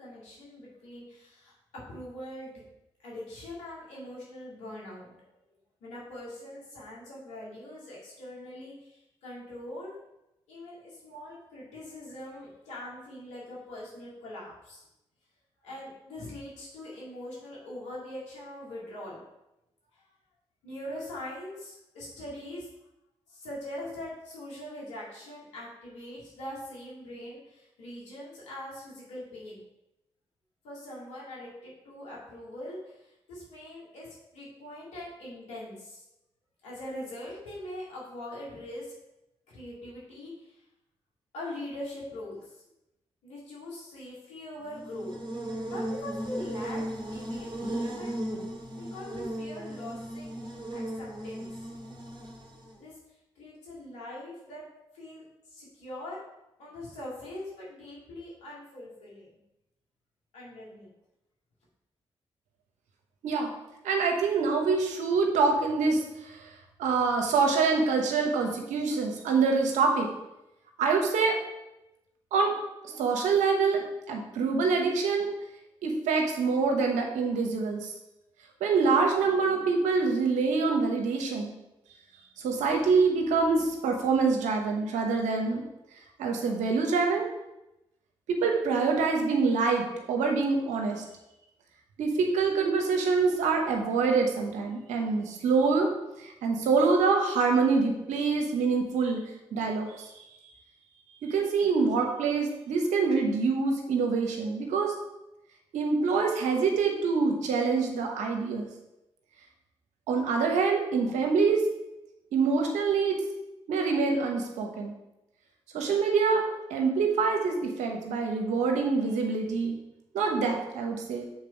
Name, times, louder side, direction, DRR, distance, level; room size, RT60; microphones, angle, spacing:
voice 1, 0.0-1.5 1.9-2.6 3.0-5.3 5.8-9.9 10.5-14.9 15.6-19.2 20.6-22.7 23.3-29.6 30.6-36.0 36.6-38.9 39.5-40.6 41.3-42.4 43.2-45.1 45.7-46.8 47.1-48.1 48.7-51.5 52.8-52.9 53.4-54.6 54.9-55.2 55.5-56.2 56.6-59.3 60.3-60.9, left 1 dB, 85° left, -6 dB, 2.4 m, -42 dB
Buzz, 44.6-52.8, right 1 dB, 40° right, 2.2 m, -36 dB
voice 2, 63.8-66.4 66.8-70.1 70.8-71.4 72.3-72.5 72.8-75.3 75.8-77.9 78.6-81.5 82.4-85.6 86.2-87.3 88.3-91.0 92.0-95.9 96.2-99.2 99.5-100.1 101.2-104.9 105.7-108.7 110.1-111.6 112.3-113.2 113.7-114.9 115.7-119.8 120.1-121.3, right 4 dB, 90° right, 3 dB, 1.0 m, -25 dB
6.6 x 3.9 x 5.2 m, 0.91 s
supercardioid pair, 40°, 12 cm